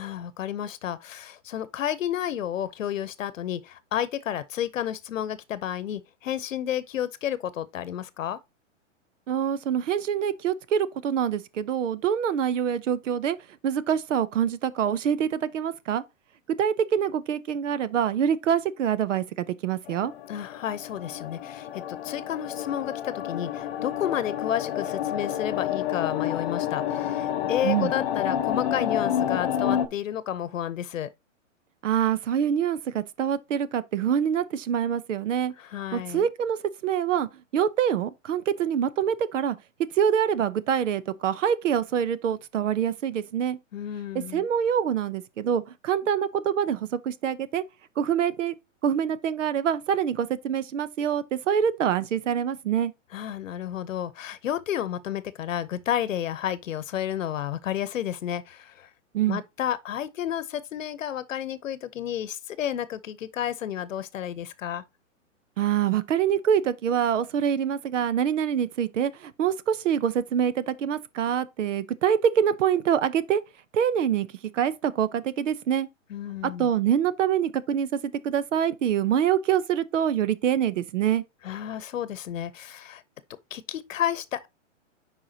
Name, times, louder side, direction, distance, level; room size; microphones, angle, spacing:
voice 1, 0.0-8.4 20.3-31.1 35.6-36.3 43.7-44.5 53.1-58.9 59.3-64.8 76.1-76.7 81.4-83.0 83.5-84.5, left 10 dB, 80° left, 0.9 m, -31 dB
voice 2, 9.3-13.4 13.6-16.0 16.6-20.1 27.6-27.9 31.8-35.5 35.9-36.6 36.8-37.3 37.5-39.6 40.0-43.6 44.3-47.6 48.0-48.5 48.8-52.9 59.1-59.4 65.6-73.4 73.7-74.3 74.5-75.9 76.4-81.2, right 8 dB, 70° right, 0.8 m, -25 dB
sound 1, 19.9-29.9, left 10 dB, 50° left, 0.9 m, -29 dB
9.0 x 4.8 x 2.8 m
hypercardioid pair, 150°, 38 cm